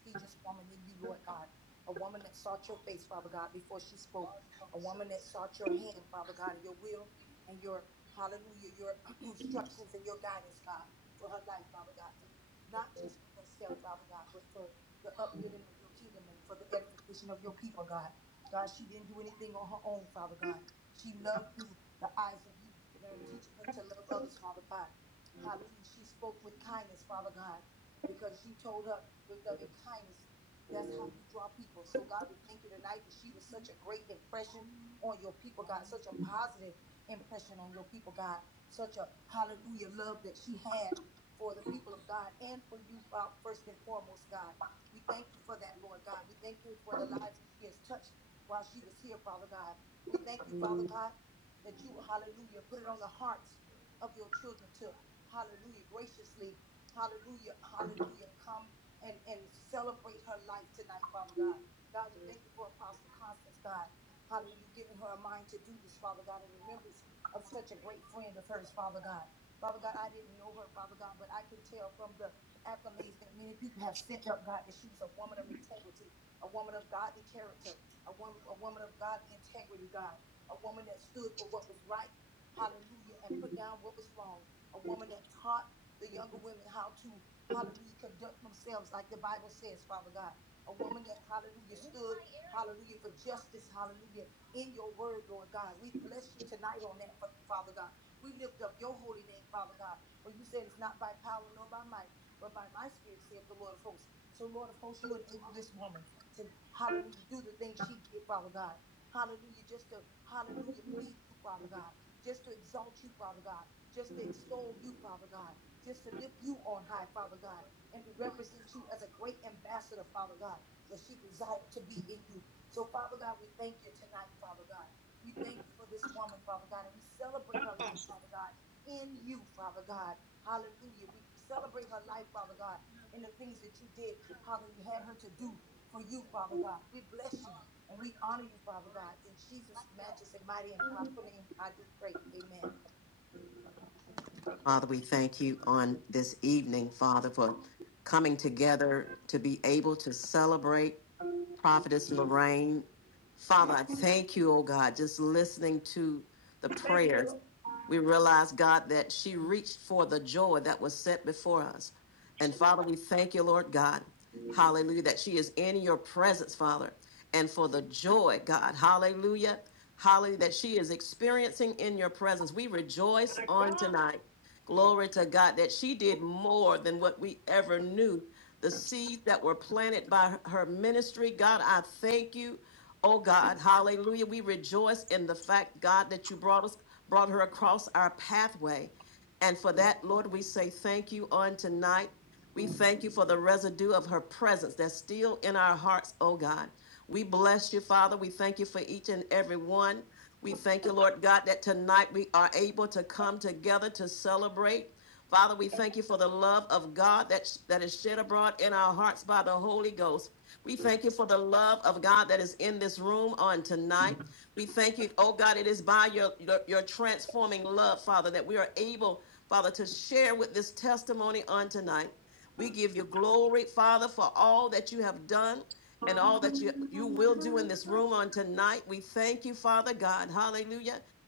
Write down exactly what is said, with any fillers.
Feed this woman in you, Lord God. A woman that sought your face, Father God, before she spoke. A woman that sought your hand, Father God, and your will and your, hallelujah, your instructions and your guidance, God, for her life, Father God. Not just for herself, Father God, but for the upbuilding of your kingdom and for the edification of your people, God. God, she didn't do anything on her own, Father God. She loved through the eyes of you, teaching her to love others, Father God. Hallelujah. She spoke with kindness, Father God, because you told her with loving kindness, that's how you draw people. So, God, we thank you tonight that she was such a great impression on your people, God, such a positive impression on your people, God, such a, hallelujah, love that she had for the people of God and for you, first and foremost, God. We thank you for that, Lord God. We thank you for the lives that she has touched while she was here, Father God. We thank you, Father God, that you, hallelujah, put it on the hearts of your children to, hallelujah, graciously, hallelujah, hallelujah, come and, and celebrate her life tonight, Father God. God, we thank you for Apostle Constance, God. Hallelujah, giving her a mind to do this, Father God, in remembrance of such a great friend of hers, Father God. Father God, I didn't know her, Father God, but I can tell from the accolades that many people have sent up, God, that she was a woman of integrity, a woman of godly character, a woman, a woman of godly integrity, God, a woman that stood for what was right, hallelujah, and put down what was wrong, a woman that taught the younger women how to, hallelujah, conduct themselves like the Bible says, Father God. A woman that, hallelujah, stood, hallelujah, for justice, hallelujah, in your word, Lord God. We bless you tonight on that, Father God. We lift up your holy name, Father God. For you said it's not by power nor by might, but by my spirit, saith the Lord of hosts. So, Lord of hosts, you enable this woman to, hallelujah, do the things she did, Father God. Hallelujah, just to, hallelujah, please you, Father God. Just to exalt you, Father God. Just to extol you, Father God. Just to lift you on high, Father God. And to represent you as a great ambassador, Father God, that she desired to be in you. So, Father God, we thank you tonight, Father God. We thank you for this woman, Father God, and we celebrate her life, Father God, in you, Father God. Hallelujah. We celebrate her life, Father God, in the things that you did, hallelujah, had her to do for you, Father God. We bless you and we honor you, Father God. In Jesus' matchless and mighty and powerful name, I do pray. Amen. Father, we thank you on this evening, Father, for coming together to be able to celebrate Prophetess Lorraine. Father, I thank you, oh God, just listening to the prayers. We realize, God, that she reached for the joy that was set before us. And Father, we thank you, Lord God, hallelujah, that she is in your presence, Father, and for the joy, God, hallelujah, hallelujah, that she is experiencing in your presence. We rejoice on tonight. Glory to God, that she did more than what we ever knew. The seeds that were planted by her ministry, God, I thank you. Oh God, hallelujah. We rejoice in the fact, God, that you brought us, brought her across our pathway. And for that, Lord, we say thank you on tonight. We thank you for the residue of her presence that's still in our hearts, oh God. We bless you, Father. We thank you for each and every one. We thank you, Lord God, that tonight we are able to come together to celebrate. Father, we thank you for the love of God that, that is shed abroad in our hearts by the Holy Ghost. We thank you for the love of God that is in this room on tonight. We thank you, oh God, it is by your, your, your transforming love, Father, that we are able, Father, to share with this testimony on tonight. We give you glory, Father, for all that you have done and all that you, you will do in this room on tonight. We thank you, Father God, hallelujah,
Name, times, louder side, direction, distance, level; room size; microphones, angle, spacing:
voice 1, 0.0-1.5 1.9-12.3 12.7-14.7 15.0-20.6 21.0-21.8 22.0-24.9 25.4-27.7 28.1-30.2 30.7-40.9 41.4-44.6 45.1-47.3 47.6-48.1 48.5-49.8 50.1-51.1 51.6-56.6 56.9-58.7 59.0-61.6 61.9-63.4 63.6-63.9 64.3-66.9 67.3-69.3 69.6-72.3 72.6-76.1 76.4-77.8 78.0-80.2 80.5-82.1 82.5-84.4 84.7-85.7 86.0-87.2 87.5-90.4 90.7-100.0 100.2-102.1 102.4-104.1 104.3-108.8 109.1-111.1 111.4-112.0 112.2-115.6 115.8-124.9 125.2-128.5 128.8-131.2 131.5-142.7 143.5-143.6 144.2-144.5 145.6-145.7, right 3 dB, 20° right, 0.8 m, -47 dB
voice 2, 23.1-23.4 24.1-24.3 25.3-25.5 30.7-31.1 32.2-32.3 36.1-36.3 41.7-41.8 46.9-47.2 50.2-50.9 51.8-52.0 57.8-58.1 61.4-61.5 62.2-62.3 75.4-75.6 77.6-77.7 82.6-82.7 83.3-83.5 84.8-85.0 86.1-86.2 87.5-87.7 90.8-90.9 95.9-96.1 96.4-96.5 106.9-107.0 110.5-111.1 114.1-114.3 116.1-116.2 125.4-125.5 126.0-126.1 127.5-128.0 131.6-131.7 136.5-136.6 140.8-141.1 142.3-142.4 142.6-142.7 143.3-144.2 144.5-144.6 145.4-146.0 147.5-147.7 149.1-149.2 151.2-152.4 153.6-154.0 156.7-158.0 162.4-162.7 164.3-164.7 173.3-173.9 174.7-174.9 178.7-178.8 189.7-189.9 192.6-193.2 200.5-200.6 203.2-203.3 205.7-205.8 210.8-210.9 214.0-214.2 222.6-222.7 226.0-228.0, right 3 dB, 40° right, 1.3 m, -41 dB
voice 3, 144.7-147.5 148.1-150.9 151.6-152.8 153.4-156.2 156.6-157.2 157.9-161.9 162.4-164.0 164.5-166.9 167.3-169.6 170.0-174.1 174.7-178.2 178.6-182.6 183.0-186.7 187.1-188.9 189.4-192.1 192.6-196.7 197.1-200.0 200.4-204.8 205.3-210.3 210.6-214.1 214.6-219.2 219.5-222.1 222.6-225.6 226.1-231.0, left 5 dB, 80° left, 0.7 m, -29 dB
16.5 x 15.0 x 2.4 m
head